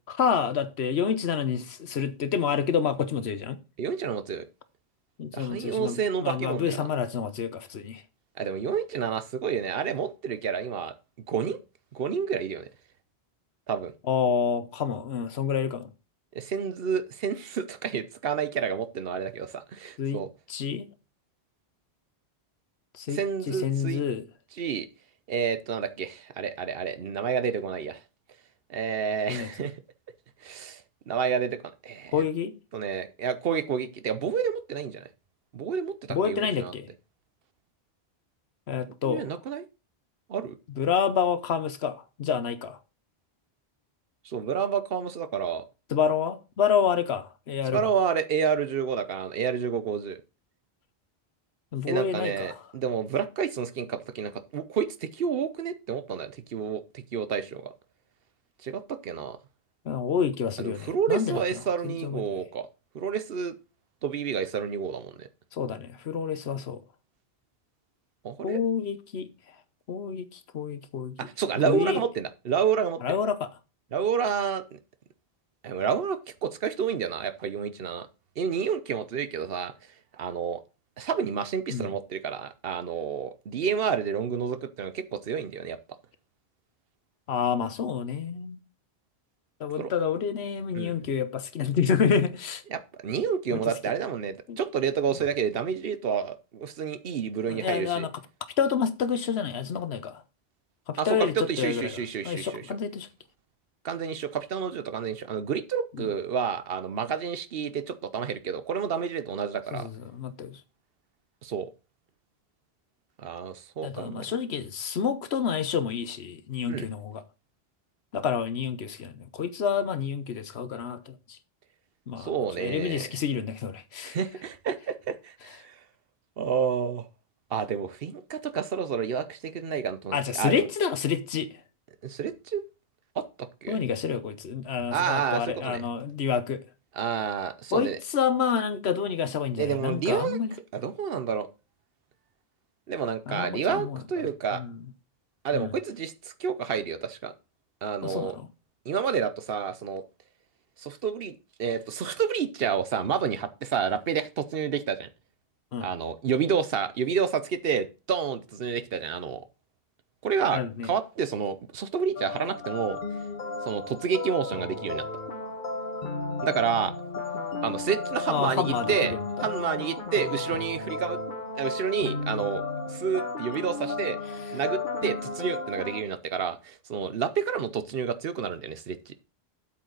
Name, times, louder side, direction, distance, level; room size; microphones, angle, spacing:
voice 1, 0.1-3.6 5.2-8.0 14.1-15.9 20.0-20.9 22.9-24.3 29.3-29.5 32.1-32.5 36.1-36.9 38.7-39.3 40.8-42.8 45.9-47.8 51.7-52.5 59.8-61.4 61.8-62.2 65.5-66.8 68.4-69.3 69.9-71.1 71.6-72.0 73.0-73.5 81.7-81.9 87.3-88.6 89.6-92.6 93.5-93.6 94.5-94.6 97.5-98.1 98.6-100.2 100.9-102.0 102.2-103.1 106.0-106.1 109.7-110.6 113.8-117.2 118.1-121.4 122.1-122.3 122.6-124.2 130.1-131.5 133.7-136.6 137.7-140.5 143.3-144.0 144.5-144.8 145.5-145.7 148.0-148.5 155.7-155.9 160.5-160.9 168.3-168.9, left 7 dB, 80° left, 1.2 m, -28 dB
voice 2, 3.8-4.4 5.3-6.8 8.4-10.9 11.3-11.6 11.9-12.7 13.7-13.9 16.3-20.3 23.1-24.0 24.6-24.9 25.3-28.0 28.7-29.7 30.4-30.8 31.1-32.2 32.7-35.1 35.5-36.7 39.0-39.6 40.3-40.6 44.2-45.6 47.7-50.2 51.9-57.7 58.6-59.4 60.6-62.7 62.9-63.6 64.0-65.3 68.2-68.6 71.2-73.0 73.9-74.8 75.6-78.1 78.4-79.7 80.2-80.6 81.0-85.8 89.8-89.9 90.7-90.9 92.7-98.1 101.0-102.6 103.8-109.9 111.4-111.7 113.2-114.2 116.7-116.9 122.2-123.1 124.1-125.7 126.4-127.1 127.5-130.6 132.0-132.6 133.2-133.8 134.9-135.8 137.0-138.0 139.6-140.4 140.7-141.5 142.9-144.6 145.4-147.3 147.8-148.4 148.9-150.0 150.8-155.1 155.8-159.4 160.2-163.0 163.6-165.0 166.4-166.9 167.6-169.1 169.4-171.2 171.6-174.2 174.5-179.2, right 7 dB, 65° right, 0.9 m, -29 dB
sound 1, 162.1-176.0, left 3 dB, 50° left, 1.2 m, -33 dB
8.3 x 7.5 x 3.9 m
omnidirectional pair, 1.1 m